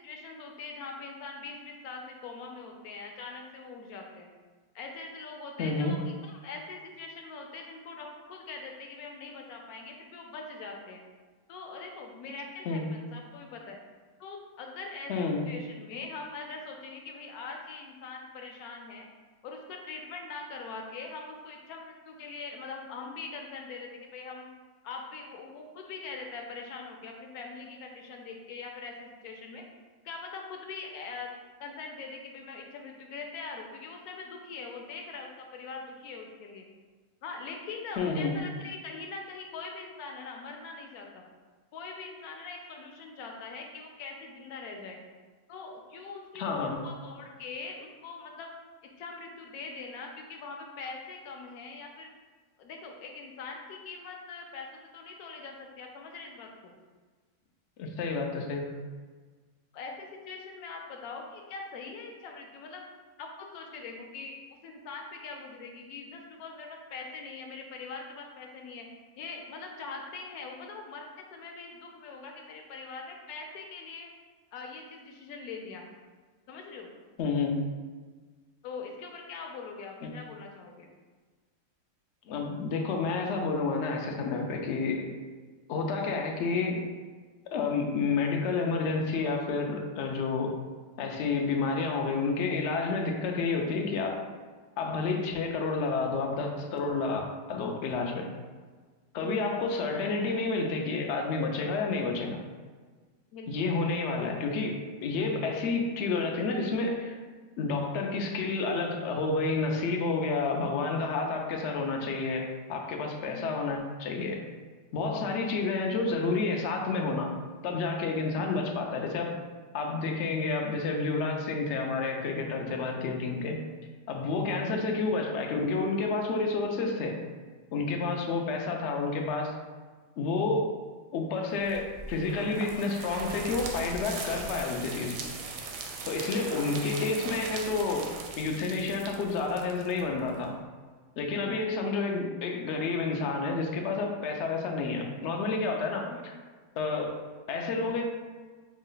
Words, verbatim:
Situations होती है जहाँ पे इंसान बीस बीस साल से कोमा में होते हैं, अचानक से वो उठ जाते हैं। ऐसे ऐसे लोग होते हैं जो हम्म। एकदम ऐसे सिचुएशन में होते हैं जिनको डॉक्टर खुद कह देते हैं कि भाई हम नहीं बचा पाएंगे, फिर भी वो बच जाते हैं। तो देखो, मिरेकल हम्म। हैपेंस, आपको भी पता है। तो अगर ऐसी हम्म। सिचुएशन में हम अगर सोचेंगे कि भाई आज ये इंसान परेशान है और उसका ट्रीटमेंट ना करवा के हम उसको इच्छा मृत्यु के लिए, मतलब हम भी कंसर्न दे देते कि भाई हम, आप भी, वो, वो खुद भी कह देता है परेशान होके अपनी फैमिली की कंडीशन देख के, या फिर ऐसी सिचुएशन में क्या पता खुद भी कंसेंट दे दे कि भाई मैं इच्छा मृत्यु के लिए तैयार हूँ, क्योंकि वो उस समय दुखी है, वो देख रहा है उसका परिवार दुखी है उसके लिए। हाँ, लेकिन मुझे ऐसा हम्म। लगता है कि कहीं ना कहीं कोई भी इंसान है ना मरना नहीं चाहता। कोई भी इंसान है ना एक सोल्यूशन चाहता है कि वो कैसे जिंदा रह जाए। तो क्यों उसकी होड़ हाँ। को तोड़ के उसको, मतलब इच्छा मृत्यु दे देना क्योंकि वहां पे पैसे कम है, या फिर देखो, एक इंसान की कीमत पैसों से तो नहीं तोली जा सकती, आप समझ रहे हैं इस बात को। सही बात है, सही बात। ऐसी सिचुएशन में आप बताओ कि क्या सही है इच्छा मृत्यु, मतलब आप खुद सोच के देखो कि उस इंसान पे क्या गुजरेगी कि जस्ट बिकॉज मेरे पास पैसे नहीं है, मेरे परिवार के पास पैसे नहीं है, ये मतलब चाहते हैं वो, मतलब वो मरते समय भी इस दुख में होगा कि मेरे परिवार ने पैसे के लिए अ, ये चीज डिसीजन ले लिया। समझ रहे हो। हम्म। तो इसके ऊपर क्या बोलोगे, आप क्या बोलना चाहोगे। अब देखो, मैं ऐसा बोलूंगा ना ऐसे समय पे कि होता क्या है कि मेडिकल इमरजेंसी या फिर अ, जो ऐसी बीमारियां हो गई उनके इलाज में दिक्कत यही होती है कि आप आप भले ही छह करोड़ लगा दो, आप दस करोड़ लगा दो इलाज में, कभी आपको सर्टेनिटी नहीं मिलती कि एक आदमी बचेगा या नहीं बचेगा। ये बिल्कुल। होने ही वाला है, क्योंकि ये ऐसी चीज हो जाती है ना जिसमें डॉक्टर की स्किल अलग हो गई, नसीब हो गया, भगवान का हाथ आपके सर होना चाहिए, आपके पास पैसा होना चाहिए, बहुत सारी चीजें हैं जो जरूरी है साथ में होना, तब जाके एक इंसान बच पाता है। जैसे अब आप देखेंगे, अब जैसे अब युवराज सिंह थे, हमारे क्रिकेटर थे भारतीय टीम के। अब वो कैंसर से क्यों बच पाए? क्योंकि उनके पास वो रिसोर्सेस थे, उनके पास वो पैसा था, उनके पास वो ऊपर से फिजिकली भी इतने स्ट्रांग थे कि वो फाइट बैक कर पाए उस डिजीज को। तो इसलिए उनके केस में तो यूथेनेशिया का कुछ ज्यादा सेंस नहीं बन रहा था। लेकिन अभी एक समझो, एक एक गरीब इंसान है जिसके पास अब पैसा वैसा नहीं है। नॉर्मली क्या होता है ना, अ, ऐसे लोग एक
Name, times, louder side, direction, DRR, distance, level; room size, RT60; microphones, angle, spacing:
voice 1, 0.0-4.3 4.7-11.0 11.5-13.8 14.2-19.1 19.4-24.5 24.8-29.6 30.0-31.3 31.6-36.7 37.2-41.2 41.7-45.0 45.5-48.5 49.0-52.1 52.6-56.7 59.7-62.8 63.2-68.9 69.2-74.1 74.5-75.8 76.5-76.9 78.6-80.9 99.2-99.4 103.3-103.7 113.3-113.6 136.2-136.3 141.4-141.7 146.0-146.3, left 4 dB, 70° left, 2 dB, 1.0 m, -42 dB
voice 2, 5.6-5.9 12.7-12.8 15.1-15.4 38.0-38.4 46.4-46.8 57.8-58.7 77.2-77.6 80.0-80.1 82.3-85.1 85.7-86.8 87.5-90.5 91.0-94.3 94.8-98.3 99.1-102.4 103.5-104.8 105.0-107.2 107.6-114.4 114.9-117.3 117.6-119.4 119.7-123.6 124.1-127.2 127.7-129.5 130.2-130.7 131.1-135.2 136.0-138.1 138.4-140.5 141.2-146.1 146.8-147.2 147.5-148.0, left 4 dB, 85° left, 2 dB, 0.6 m, -30 dB
sound 1, 131.6-140.5, right 4 dB, 70° right, 0.8 m, -40 dB
4.6 x 2.1 x 3.8 m, 1.4 s
omnidirectional pair, 1.8 m